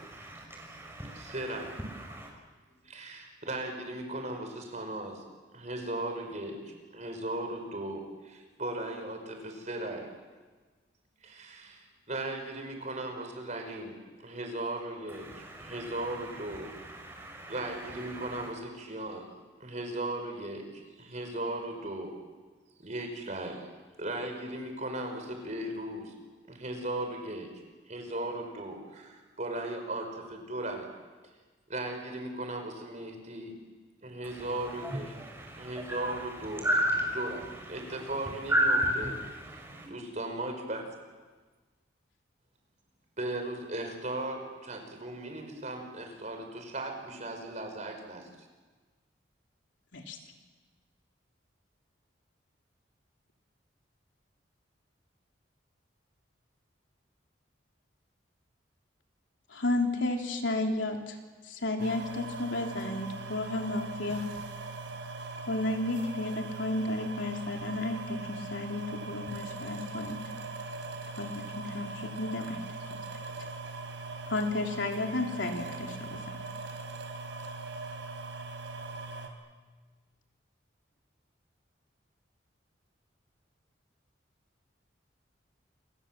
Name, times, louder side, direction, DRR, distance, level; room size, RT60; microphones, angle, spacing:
voice 1, 0.0-2.3 15.1-18.5 34.2-39.9, equal, 15° right, 1 dB, 6.0 m, -34 dB
voice 2, 1.2-1.7 2.8-5.2 5.5-6.6 6.9-10.1 11.2-14.0 14.2-16.7 17.5-19.3 19.6-22.1 22.8-23.6 24.0-26.1 26.5-27.5 27.9-30.9 31.7-33.5 34.0-35.2 35.6-36.7 37.2-37.4 37.7-38.5 39.9-40.8 43.2-48.3, right 1 dB, 40° right, 4 dB, 5.3 m, -37 dB
voice 3, 59.5-61.1 61.5-64.2 65.5-70.2 71.2-72.6 74.3-76.2, left 2 dB, 85° left, 2 dB, 3.4 m, -32 dB
sound 1, 61.8-79.3, right 3 dB, 80° right, 4.0 m, -40 dB
28.5 x 26.0 x 7.6 m, 1.3 s
head